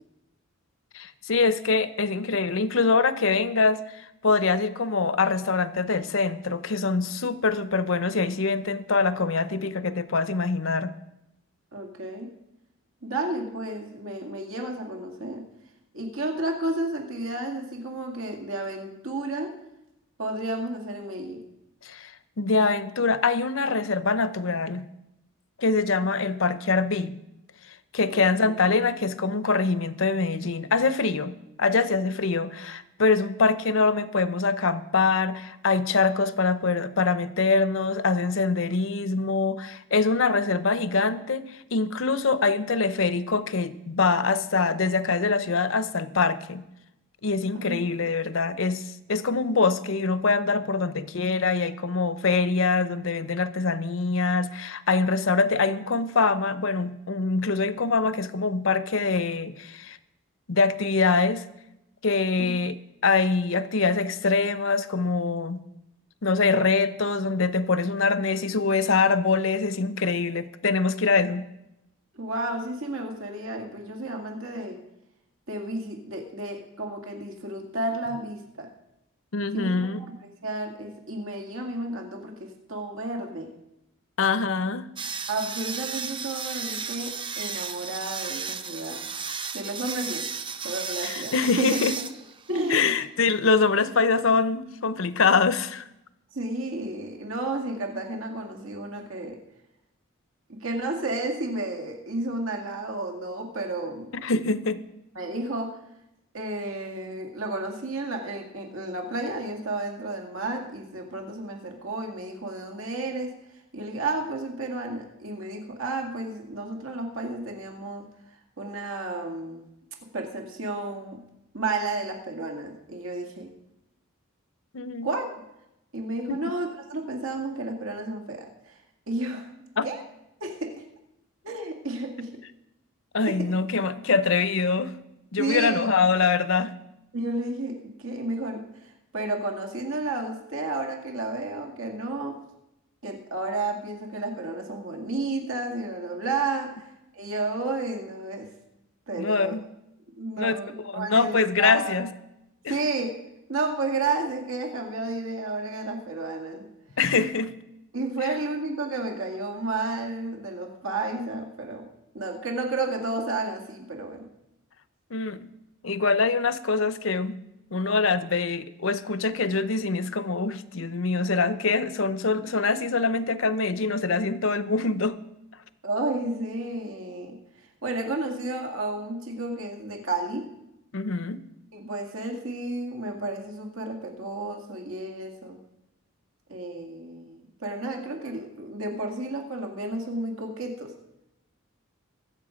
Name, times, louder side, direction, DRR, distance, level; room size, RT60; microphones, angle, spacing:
voice 1, 0.9-10.9 21.8-22.1 22.4-24.9 25.6-27.1 27.9-46.6 47.2-60.0 60.5-61.5 62.0-62.7 63.0-65.6 66.2-71.5 79.3-80.0 84.2-84.9 91.0-91.9 92.7-95.8 104.2-104.8 124.7-125.1 126.3-126.4 129.8-129.9 133.1-134.9 135.3-136.7 149.1-149.6 150.4-150.6 150.8-152.1 152.6-152.8 157.0-157.5 158.2-158.3 165.1-165.5 165.8-167.4 167.7-175.2 180.9-181.4, left 4 dB, 70° left, 13 dB, 0.7 m, -24 dB
voice 2, 11.7-12.3 13.0-15.5 15.9-19.5 20.2-21.4 28.1-28.2 47.5-47.8 62.4-62.5 72.1-74.8 75.5-78.7 79.5-80.2 80.4-83.5 85.3-89.1 89.5-90.2 90.6-91.8 92.5-92.9 96.3-99.4 100.5-104.1 105.2-105.8 106.3-113.3 113.7-118.1 118.6-119.7 120.1-121.2 121.5-123.5 125.0-125.3 125.9-128.8 129.1-129.5 129.8-130.0 130.4-130.8 131.4-132.3 133.3-133.4 135.4-135.9 137.1-142.4 143.0-148.5 149.1-149.5 150.2-152.0 152.7-153.2 153.5-156.6 157.9-161.9 162.1-164.3 175.8-180.5 181.7-185.6 186.5-190.9, right 2 dB, 75° right, 2 dB, 2.2 m, -32 dB
sound 1, 85.0-92.7, right 6 dB, 25° right, 0.7 m, -34 dB
23.5 x 8.1 x 5.1 m, 0.88 s
head